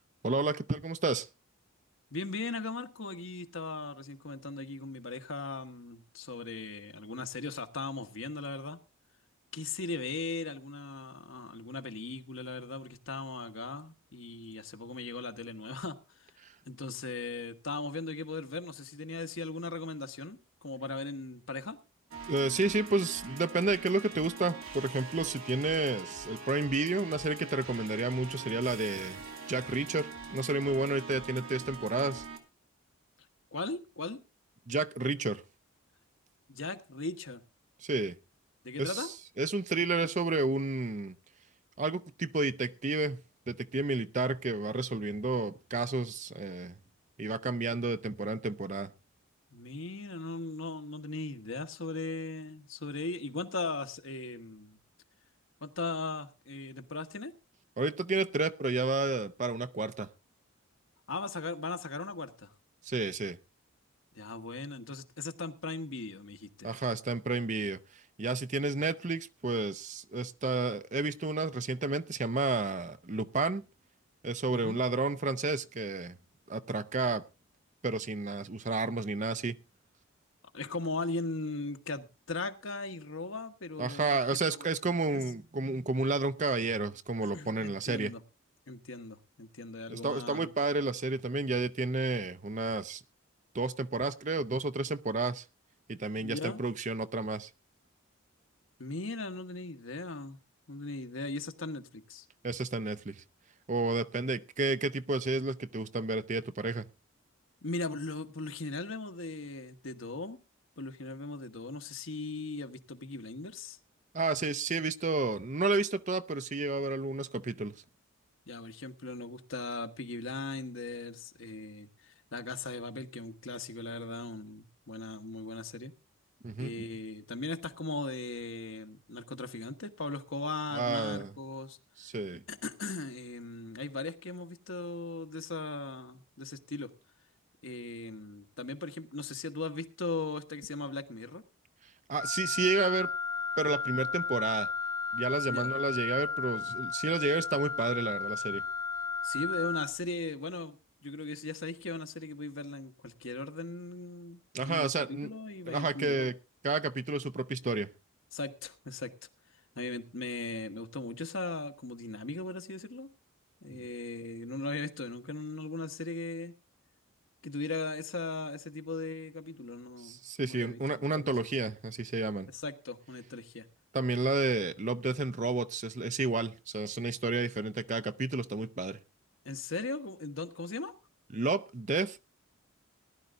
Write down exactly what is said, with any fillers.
Hola, hola, ¿qué tal? ¿Cómo estás? Bien, bien, acá Marco, aquí estaba recién comentando aquí con mi pareja mm, sobre alguna serie, o sea, estábamos viendo, la verdad. ¿Qué serie ver? ¿Alguna, alguna película, la verdad? Porque estábamos acá y hace poco me llegó la tele nueva. Entonces, estábamos viendo qué poder ver. No sé si tenía decir alguna recomendación como para ver en pareja. Eh, sí, sí, pues depende de qué es lo que te gusta. Por ejemplo, si tienes el Prime Video, una serie que te recomendaría mucho sería la de Jack Reacher. Una serie muy buena, ahorita ya tiene tres temporadas. ¿Cuál? ¿Cuál? Jack Reacher, Jack Reacher. sí. ¿De qué trata? Es, es un thriller, es sobre un... algo tipo detective, detective militar que va resolviendo casos eh, y va cambiando de temporada en temporada. Mira, no, no, no tenía idea sobre, sobre ella. ¿Y cuántas, eh, cuántas eh, temporadas tiene? Ahorita tiene tres, pero ya va para una cuarta. Ah, va a sacar, van a sacar una cuarta. Sí, sí. Ya, bueno, entonces esa está en Prime Video, me dijiste. Ajá, está en Prime Video. Ya si tienes Netflix, pues está, he visto una recientemente, se llama Lupin. Es sobre un Ujú. ladrón francés que atraca, pero sin ah, usar armas ni nada así. Es como alguien que atraca y roba, pero Ajá, o es sea, es, como... es como es- un, como un, como un ladrón caballero, es como lo ponen en la serie. Entiendo, entiendo, entiendo. Es algo Está, está muy más... padre la serie también, ya tiene unas dos temporadas, creo, dos o tres temporadas. Y también ya está en Mira, producción otra más. mira, no tenía idea. No tenía idea. Y esa está en Netflix. Esa está en Netflix. O depende, ¿qué, qué tipo de series las que te gustan ver a ti y a tu pareja? Mira, por lo, por lo general vemos de, de todo. Por lo general vemos de todo. No sé si has visto Peaky Blinders. Ah, sí, sí he visto, no la he visto toda, pero sí he llegado a ver algunos capítulos. Ya, por ejemplo, nos gusta Peaky Blinders, eh, La Casa de Papel, que es un clásico, la verdad, un buena, muy buena serie. Ujú. Eh, también estás como de narcotraficantes, Pablo Escobar, Ah, Narcos. sí. Eh, hay varias que hemos visto de esa, de ese estilo. Eh, también, por ejemplo, no sé si tú has visto esta que se llama Black Mirror. Ah, sí, sí llegué a ver, pero la primera temporada. Ya las demás Ya. no las llegué a ver, pero sí las llegué a ver, está muy padre, la verdad, la serie. Sí, es una serie, bueno, yo creo que ya sabéis que es una serie que podéis verla en cualquier orden Ajá, o de sea, n- capítulo y vais ajá, entendiendo. que cada capítulo es su propia historia. Exacto, exacto. A mí me, me- me gustó mucho esa como dinámica, por así decirlo. Eh, no lo había visto nunca en alguna serie que, que tuviera esa, ese tipo de capítulos, no, Sí, no sí, había visto una, una nunca eso. antología, así se llaman. Exacto, una estrategia. También la de Love, Death and Robots es, es igual, o sea, es una historia diferente a cada capítulo, está muy padre. ¿En serio? ¿Cómo, en dónde- cómo se llama? Love, Death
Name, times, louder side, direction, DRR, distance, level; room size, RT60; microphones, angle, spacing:
voice 1, 0.2-1.3 16.4-16.5 22.3-29.2 29.5-32.2 34.7-35.4 37.8-38.2 38.8-39.1 39.4-41.2 41.8-43.2 43.5-46.7 47.2-48.9 57.8-60.1 62.8-63.4 66.6-67.8 68.2-73.6 74.2-76.2 76.5-77.2 77.8-79.6 83.8-88.1 89.9-93.0 93.5-95.4 95.9-97.5 102.4-103.2 103.7-106.9 114.1-117.8 126.4-126.9 130.7-131.3 132.0-132.4 142.1-143.1 143.6-144.7 145.1-148.6 154.5-155.3 155.7-156.3 156.6-157.9 163.7-163.8 170.0-172.5 173.9-179.0 181.3-182.2, right 3 dB, 35° right, 13 dB, 0.6 m, -31 dB
voice 2, 2.1-8.8 9.5-16.0 16.6-21.8 33.5-34.2 36.5-37.4 38.6-39.1 49.5-54.8 55.6-57.3 61.1-62.5 64.1-66.7 74.5-74.8 80.5-84.2 84.5-85.2 87.2-88.2 88.7-90.5 96.2-96.6 98.8-100.4 100.7-102.3 107.6-110.4 110.8-113.8 118.5-125.9 126.6-131.8 132.5-136.9 137.6-141.4 145.5-145.7 149.2-150.8 151.0-154.4 154.6-156.3 158.3-159.1 159.8-163.1 163.6-166.5 167.4-171.3 172.5-173.7 179.4-180.9, left 3 dB, 70° left, 7 dB, 1.3 m, -38 dB
sound 1, 22.1-32.4, right 4 dB, 80° right, 2.6 m, -44 dB
Wind instrument woodwind instrument, 142.2-150.0, left 5 dB, 15° left, 0.8 m, -34 dB
19.0 x 11.5 x 2.5 m, 0.28 s
head